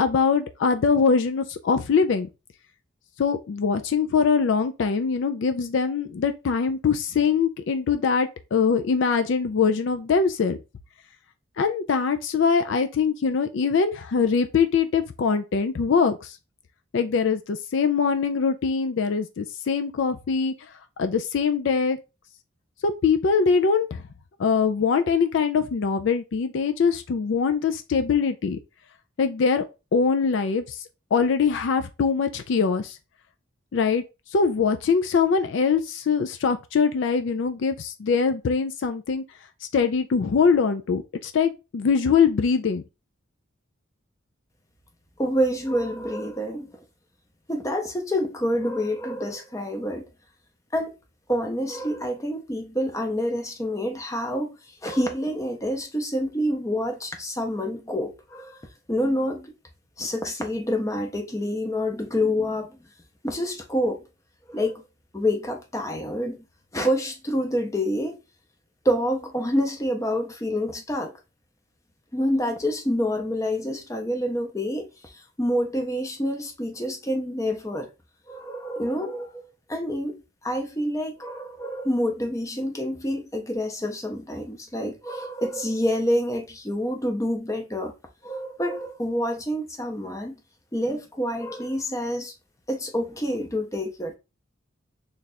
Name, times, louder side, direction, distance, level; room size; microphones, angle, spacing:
voice 1, 0.0-2.3 3.2-10.6 11.6-16.4 16.9-20.5 21.0-22.0 22.8-24.0 24.4-28.6 29.2-29.7 29.9-30.8 31.1-33.0 33.7-34.0 34.3-39.2 39.6-42.8, left 5 dB, 60° left, 0.3 m, -23 dB
voice 2, 45.2-46.7 47.5-50.1 50.7-50.9 51.3-58.6 58.9-59.5 60.0-62.8 63.2-64.0 64.5-64.8 65.1-66.4 66.7-68.2 68.8-71.1 72.1-77.9 78.3-79.4 79.7-80.1 80.4-87.9 88.2-90.3 90.7-92.3 92.7-94.1, equal, 15° left, 0.6 m, -27 dB
3.3 x 2.4 x 4.0 m
head